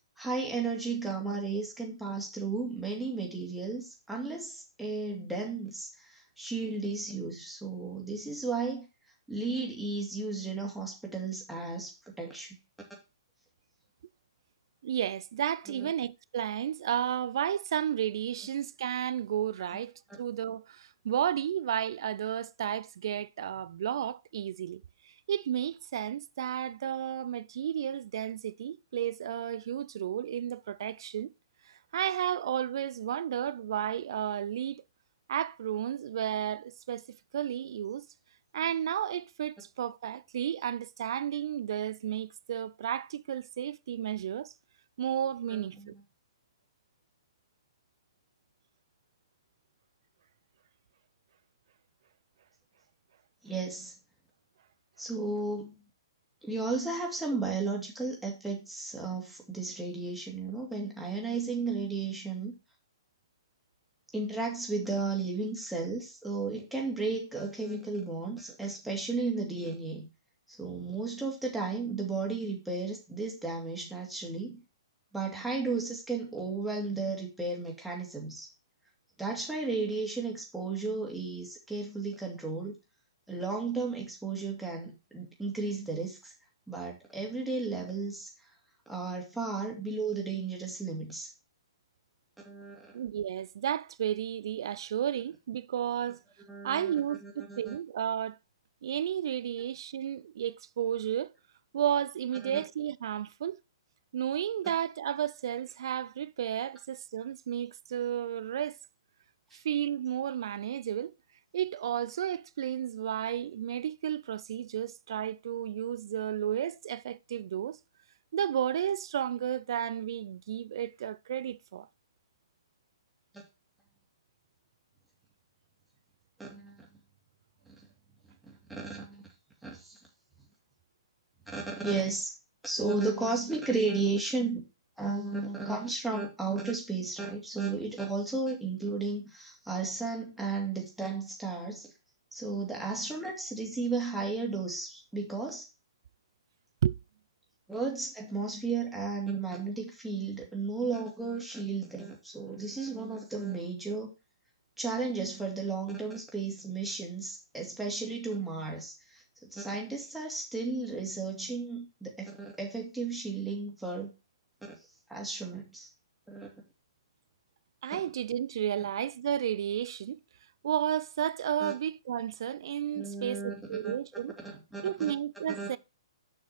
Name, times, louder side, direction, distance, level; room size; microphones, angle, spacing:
voice 1, 0.2-8.9 9.3-12.6 15.8-15.9 45.8-46.0 53.4-53.9 55.0-55.7 56.4-62.5 64.1-70.1 70.5-74.6 75.1-78.5 79.2-82.7 83.3-86.3 86.7-88.3 88.9-91.3 92.4-92.9 96.5-96.9 97.2-97.8 102.4-102.6 109.5-109.6 126.4-126.9 127.7-127.8 128.4-129.3 129.6-129.9 131.5-132.3 132.6-134.6 135.0-141.9 142.3-145.6 147.7-154.1 154.8-164.1 165.1-165.9 166.3-166.5 171.6-171.7 172.9-173.9 174.4-175.1 175.5-175.7, right 4 dB, ahead, 2.6 m, -34 dB
voice 2, 14.8-31.3 31.7-34.8 35.3-38.1 38.5-44.5 45.0-45.9 92.9-96.2 96.6-98.4 98.8-101.3 101.7-103.6 104.1-108.8 109.5-111.1 111.5-117.8 118.3-121.9 146.8-147.0 167.8-170.2 170.6-174.3 174.8-175.8, right 10 dB, 60° right, 0.4 m, -32 dB
6.5 x 6.0 x 5.8 m
hypercardioid pair, 135°, 3 cm